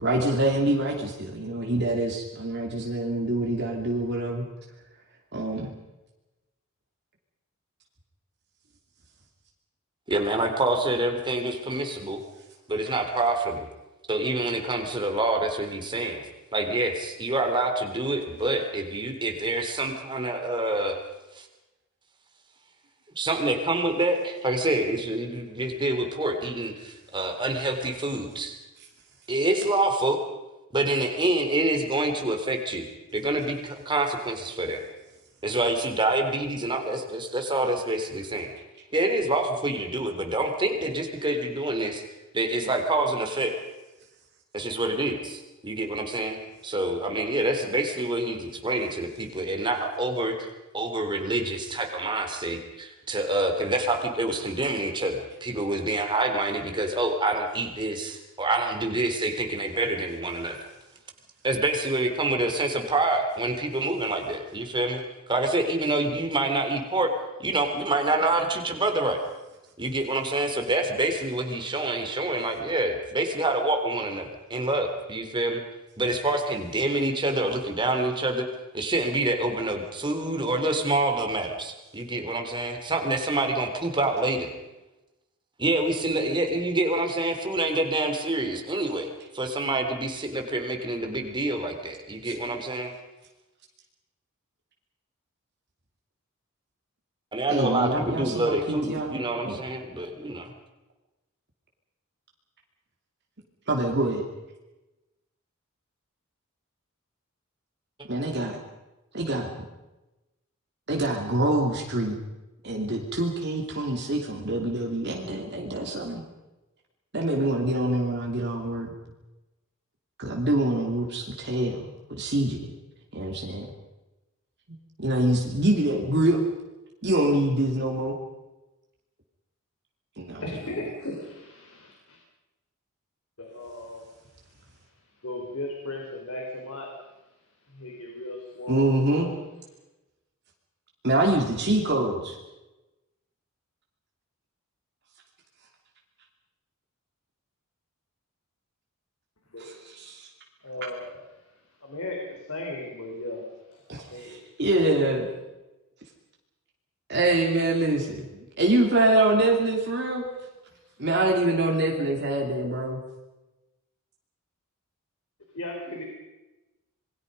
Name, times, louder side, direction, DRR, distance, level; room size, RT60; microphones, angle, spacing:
voice 1, 0.0-4.4 5.3-5.7 92.3-92.4 97.5-99.2 99.4-99.6 103.7-104.2 108.1-108.6 109.1-109.5 110.9-112.2 112.6-116.2 117.1-118.9 120.2-122.7 123.1-123.7 125.0-126.4 127.0-128.2 130.2-130.4 138.7-139.3 141.0-142.4 149.6-150.3 153.9-155.3 157.1-160.2 161.0-163.0, right 1 dB, 50° right, 0 dB, 2.8 m, -25 dB
voice 2, 10.1-12.2 12.7-13.7 14.1-16.2 16.5-21.0 21.3-21.5 23.1-28.5 29.3-30.2 30.7-32.8 33.1-34.8 35.4-38.5 38.9-42.0 42.3-43.5 44.5-46.4 46.6-50.4 50.7-60.6 61.4-65.0 65.3-67.1 67.4-69.2 69.8-75.6 76.0-78.4 78.7-84.5 85.6-92.9 97.3-100.5, right 2 dB, 20° right, 4 dB, 3.3 m, -27 dB
voice 3, 130.4-132.2 133.4-134.1 135.2-136.9 137.7-139.3 149.5-149.7 150.6-151.3 151.8-153.4 153.7-154.5 165.5-166.0, left 2 dB, 90° left, 1 dB, 4.4 m, -36 dB
27.5 x 22.0 x 5.4 m, 1.0 s
head